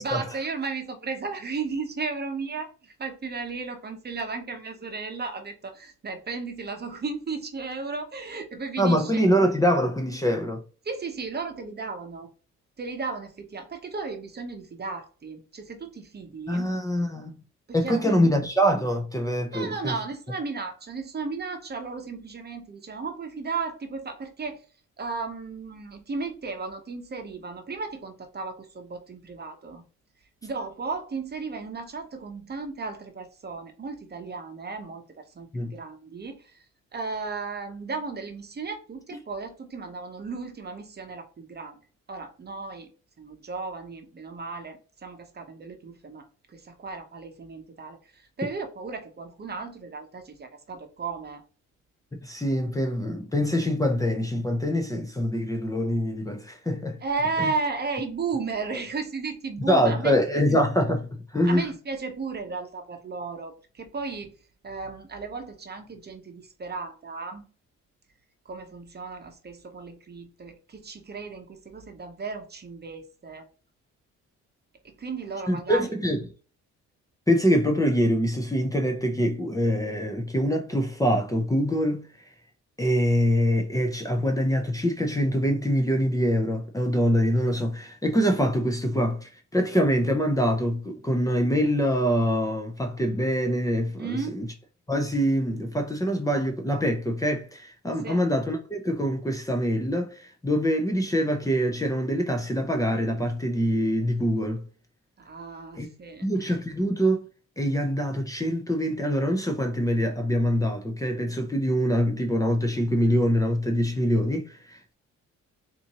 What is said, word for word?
Basta, io ormai mi sono presa la quindici euro mia, infatti da lì l'ho consigliata anche a mia sorella, ho detto dai prenditi la tua quindici euro e poi Ah, ma quindi finisci. loro ti davano quindici euro? Sì, sì, sì, loro te li davano, te li davano effettivamente, perché tu avevi bisogno di fidarti, cioè se tu ti fidi, Ah, e perché poi ti hanno altrimenti... minacciato? Ti ave- No, per- no, no, per- nessuna minaccia, nessuna minaccia, loro semplicemente dicevano, ma puoi fidarti, puoi fare, perché ehm, ti mettevano, ti inserivano, prima ti contattava questo bot in privato, dopo ti inseriva in una chat con tante altre persone, molte italiane, eh, molte persone più Mm. grandi, ehm, davano delle missioni a tutti e poi a tutti mandavano l'ultima missione, la più grande. Ora, noi siamo giovani, bene o male, siamo cascati in delle truffe, ma questa qua era palesemente tale. Però io ho paura che qualcun altro in realtà ci sia cascato e come. Sì, pe- pensa ai cinquantenni. I cinquantenni se- sono dei creduloni di pazzesco. Eh, eh, i boomer, i cosiddetti boomer. A Esatto, me eh, dispiace, esatto. a me dispiace pure in realtà per loro, perché poi ehm, alle volte c'è anche gente disperata, come funziona spesso con le cripto, che ci crede in queste cose e davvero ci investe. E quindi loro Sì, penso magari... che, penso che proprio ieri ho visto su internet che, eh, che uno ha truffato Google e, e ci- ha guadagnato circa centoventi milioni di euro o dollari, non lo so. E cosa ha fatto questo qua? Praticamente ha mandato co- con email eh, fatte bene, f- Mm? s- cioè, quasi, fatto se non sbaglio, la P E C, ok? Ha, ha Sì. mandato una P E C con questa mail dove lui diceva che c'erano delle tasse da pagare da parte di di Google. Ah, E sì. io ci ho creduto e gli hanno dato centoventi. Allora, non so quante me ne abbia mandato, ok? Penso più di una, tipo una volta cinque milioni, una volta dieci milioni.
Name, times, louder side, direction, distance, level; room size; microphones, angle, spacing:
voice 1, 0.0-9.2 10.8-12.3 12.8-16.7 17.7-18.1 19.5-24.6 25.0-29.8 30.4-36.6 36.9-41.8 42.1-42.9 43.2-51.4 57.0-60.1 61.5-64.3 64.6-67.4 68.5-73.5 74.8-75.8 94.0-94.4 98.0-98.2 105.2-106.6, right 4 dB, 35° right, 0.9 m, -35 dB
voice 2, 8.8-10.6 16.5-17.4 17.7-20.0 35.5-35.7 52.2-57.0 57.4-57.5 59.6-61.7 75.5-76.2 77.3-82.3 82.8-94.5 94.9-104.6 105.7-105.9 106.2-107.2 107.6-114.9, equal, 10° left, 0.7 m, -24 dB
4.2 x 2.7 x 2.9 m
cardioid pair, 90°, 30 cm